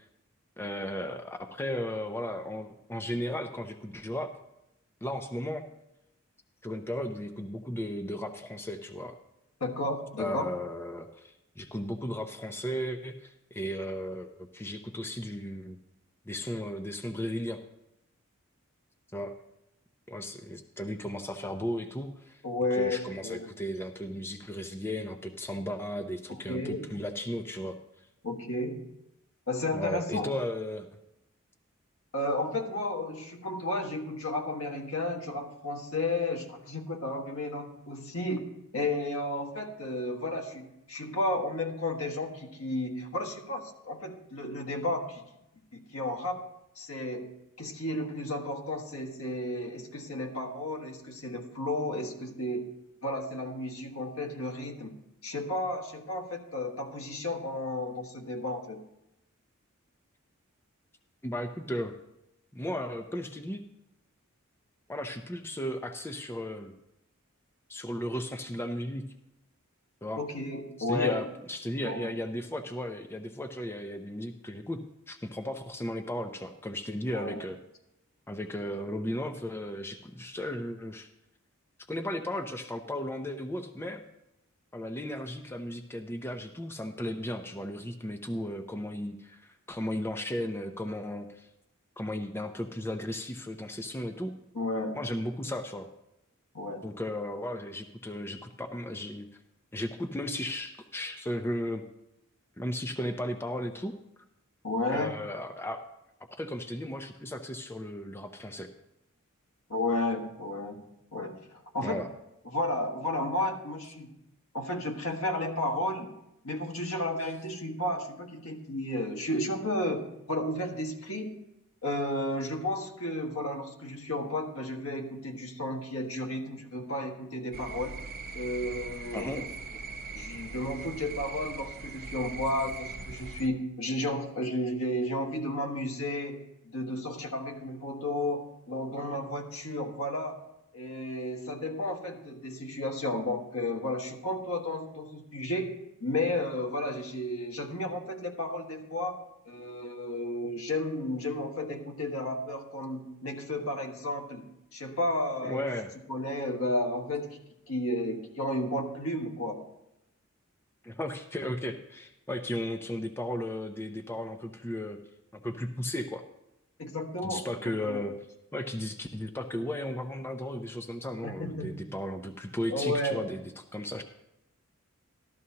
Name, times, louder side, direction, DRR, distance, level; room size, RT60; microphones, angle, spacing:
voice 1, 0.6-4.3 5.0-5.6 6.6-9.2 10.2-15.8 16.3-17.6 19.1-19.3 20.1-22.4 22.7-27.8 29.7-30.9 61.2-61.9 62.5-63.6 64.9-66.7 67.7-69.1 70.0-70.2 70.8-77.6 78.3-81.1 81.9-84.0 84.7-91.5 92.0-94.3 94.9-95.9 96.8-99.3 99.7-101.8 102.6-103.9 104.9-105.8 106.3-108.7 111.8-112.1 129.1-129.4 155.4-155.9 160.8-165.0 165.3-166.2 167.2-168.2 168.5-173.4 173.7-174.0, left 1 dB, 10° left, 6 dB, 0.5 m, -35 dB
voice 2, 9.6-10.5 22.4-23.5 26.3-26.9 28.2-28.8 29.5-30.3 32.1-38.4 38.7-45.2 45.7-46.4 46.7-47.3 47.6-52.6 53.0-54.9 55.2-58.8 70.2-71.3 71.8-72.1 77.1-77.4 94.5-95.0 96.5-96.8 104.6-105.1 109.7-110.8 111.1-111.3 111.7-112.0 112.4-114.1 114.5-116.1 116.4-121.4 121.8-128.0 128.3-129.5 130.1-140.4 140.7-145.7 146.0-149.2 149.4-154.5 154.7-155.6 156.1-157.4 157.7-159.7 166.8-168.1 171.2-171.7 172.7-173.3, left 1 dB, 85° left, 2 dB, 1.7 m, -33 dB
sound 1, 127.5-133.5, right 4 dB, 45° right, 0.9 m, -41 dB
14.0 x 12.5 x 2.9 m, 0.86 s
head